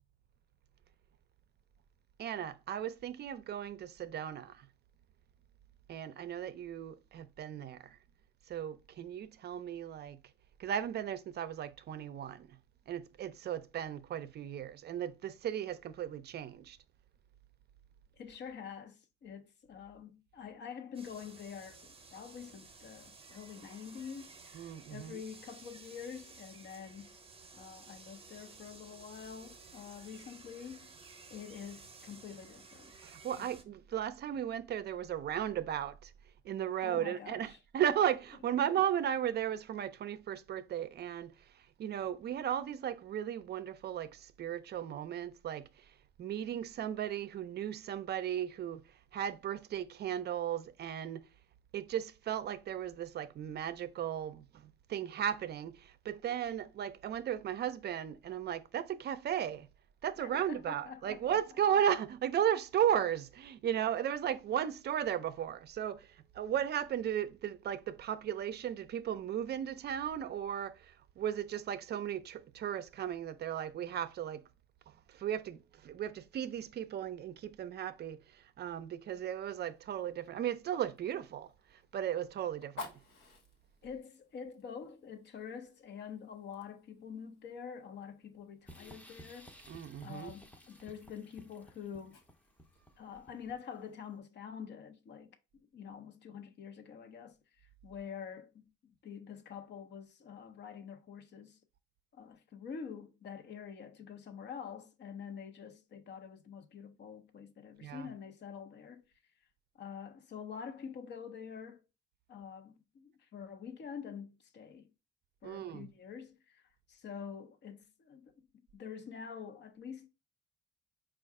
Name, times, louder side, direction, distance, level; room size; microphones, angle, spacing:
voice 1, 2.2-4.7 5.9-8.0 8.5-10.2 10.6-12.5 12.9-16.8 24.5-25.2 33.0-36.1 36.4-41.3 41.8-45.7 46.2-48.8 49.1-51.3 51.7-59.7 60.0-66.1 66.3-74.5 75.1-78.2 78.6-81.5 81.9-82.9 89.7-90.3 107.8-108.1 115.4-115.9, right 10 dB, 55° right, 0.4 m, -35 dB
voice 2, 18.2-24.6 24.9-27.1 27.5-31.0 31.3-33.0 33.3-33.5 36.8-37.6 60.2-61.4 83.8-89.8 90.0-92.2 93.0-98.7 99.0-101.6 102.1-109.0 109.7-111.8 112.3-114.9 115.4-120.1, left 7 dB, 60° left, 0.8 m, -47 dB
sound 1, 20.9-33.6, right 4 dB, 30° right, 0.8 m, -55 dB
Fire, 79.6-92.9, left 3 dB, 90° left, 1.0 m, -56 dB
sound 2, 88.7-93.8, equal, 5° left, 0.6 m, -56 dB
4.4 x 2.4 x 3.5 m
cardioid pair, 90°, 20 cm